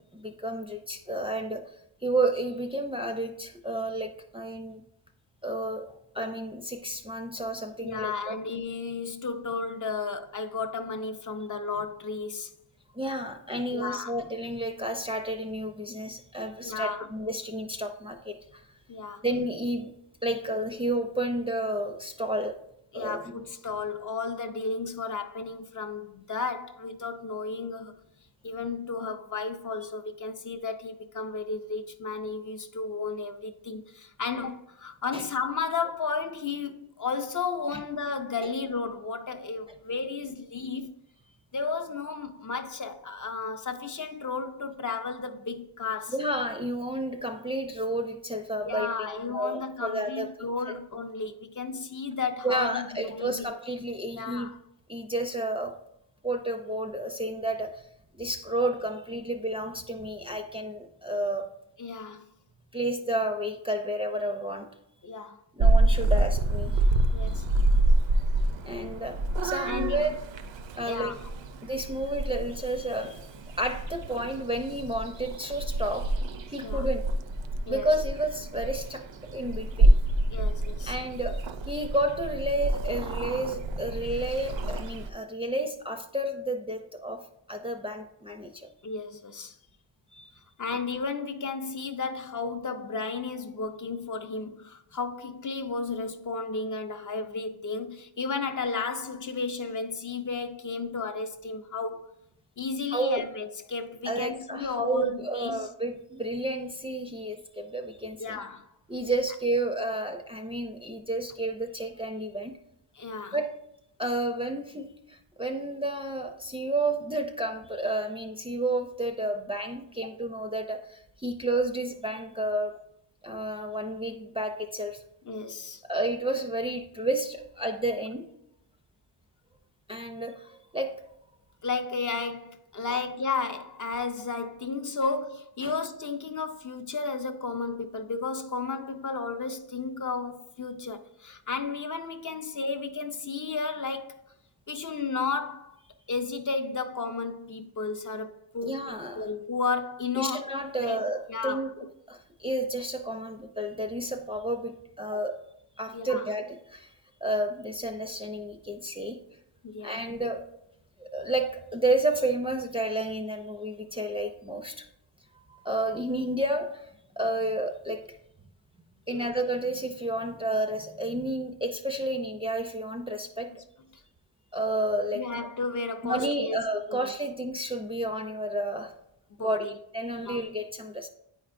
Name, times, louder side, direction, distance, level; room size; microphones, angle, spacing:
voice 1, 0.0-1.7 2.0-4.8 5.4-8.3 12.9-18.6 19.2-19.9 20.2-22.6 22.9-23.4 35.1-35.2 46.1-50.3 52.4-54.5 54.9-55.8 56.2-57.8 58.1-61.5 62.7-64.7 65.5-66.8 68.6-70.2 70.8-71.1 71.6-73.2 73.6-76.1 76.5-77.1 77.7-79.0 79.3-80.0 80.9-81.4 81.7-87.2 87.5-88.7 90.1-90.3 102.9-103.2 104.0-108.4 108.9-112.6 113.3-113.6 114.0-122.8 123.2-125.0 125.9-128.3 129.9-131.0 132.9-133.0 135.6-135.7 148.6-149.3 150.2-151.7 152.1-155.4 155.8-156.9 157.2-159.2 159.8-160.4 161.0-164.9 165.3-166.9 167.2-168.2 169.1-173.6 174.5-175.2 176.0-178.9 179.4-179.7 179.9-181.1, right 1 dB, 10° right, 0.4 m, -31 dB
voice 2, 7.8-12.5 13.7-14.1 16.6-17.1 18.9-19.2 22.9-27.9 28.4-40.9 41.5-46.1 48.6-53.4 54.2-54.6 61.8-62.3 65.0-65.4 67.1-67.4 69.7-70.1 70.8-71.1 76.6-76.8 77.6-77.9 80.3-81.0 88.8-89.6 90.6-102.1 102.6-105.7 108.2-108.7 113.0-113.4 120.0-120.1 125.3-125.8 131.6-144.2 144.7-145.8 146.1-151.0 151.3-151.9 155.9-156.3 159.6-160.0 169.1-169.3 175.1-176.6 176.9-177.0 179.4-179.7 180.1-180.4, left 4 dB, 40° left, 0.5 m, -33 dB
Purr / Meow, 65.6-85.1, right 2 dB, 70° right, 0.6 m, -27 dB
9.4 x 4.5 x 2.5 m
wide cardioid pair, 100°, 47 cm